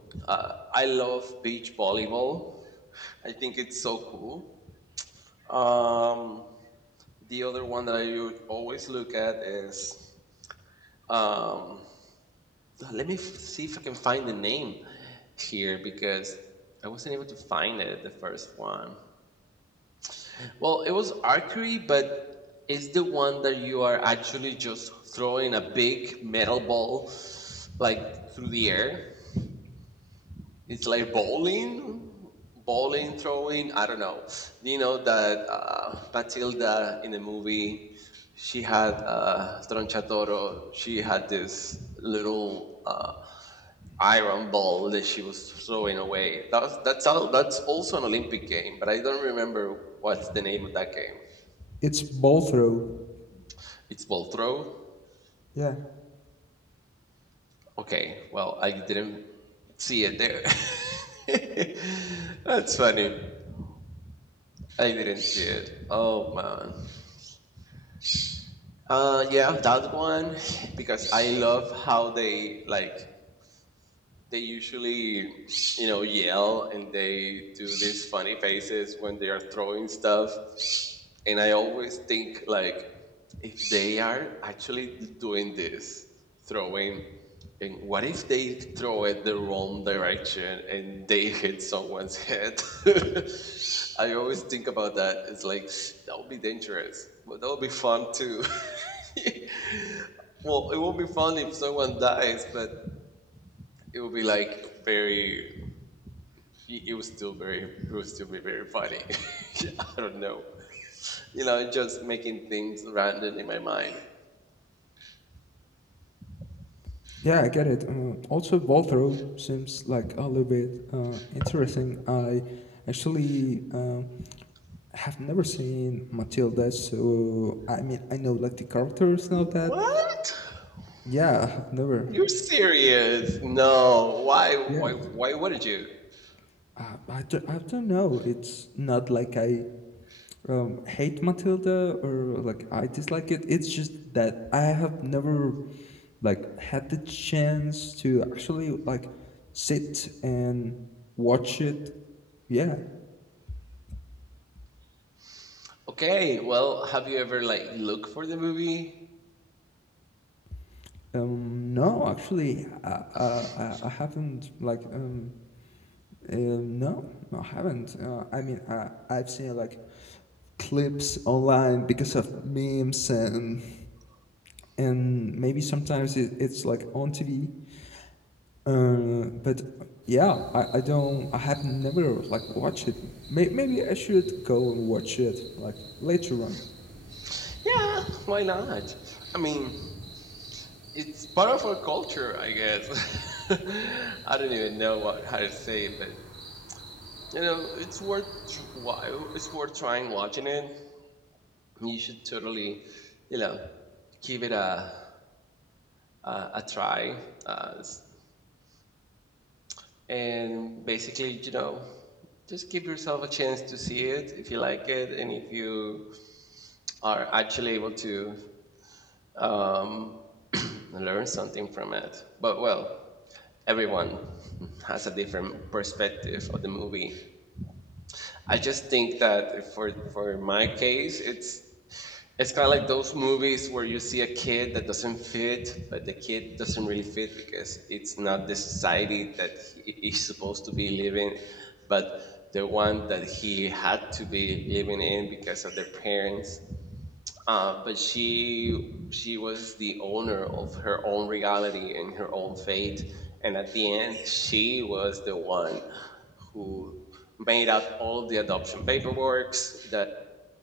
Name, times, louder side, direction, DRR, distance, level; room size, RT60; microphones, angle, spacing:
voice 1, 0.1-2.4 2.9-4.4 5.5-6.4 7.3-9.9 11.1-11.8 12.8-16.3 16.8-17.2 17.5-19.0 20.0-22.1 22.7-28.0 28.3-29.5 30.3-30.4 30.7-32.3 32.7-43.6 44.0-51.2 53.6-53.8 54.1-54.6 57.9-59.2 59.8-63.7 64.7-67.3 67.7-68.5 68.9-73.0 74.3-82.7 83.4-86.0 86.5-87.0 87.6-100.1 100.4-103.0 103.9-105.7 106.6-114.0 115.0-115.1 117.1-117.3 121.1-121.5 129.3-131.1 132.1-136.3 140.1-140.3 155.2-155.7 156.0-158.9 163.1-163.8 187.1-189.9 190.2-190.7 190.9-196.2 197.3-200.7 201.8-203.6 204.2-205.1 206.2-207.2 207.5-208.0 210.1-211.9 212.5-216.0 216.6-216.7 217.0-218.4 219.3-220.1 220.5-222.9 223.3-227.2 227.6-227.7 228.1-231.6 231.9-247.1 247.5-256.2 256.5-260.0, right 2 dB, 20° right, 9 dB, 1.1 m, -29 dB
voice 2, 51.8-52.8 55.6-55.8 117.2-122.4 122.9-124.0 124.9-129.7 131.0-132.1 134.7-134.9 136.8-139.6 140.4-145.5 146.2-149.0 149.5-150.7 151.2-151.7 152.5-152.8 161.1-165.3 166.2-167.0 167.3-169.7 170.0-170.2 170.6-173.8 174.8-178.1 178.7-179.5 180.1-185.7 186.0-186.6, left 2 dB, 35° left, 9 dB, 1.1 m, -27 dB
sound 1, 180.0-199.6, right 1 dB, 75° right, 5.8 m, -45 dB
26.5 x 16.0 x 7.3 m, 1.2 s
head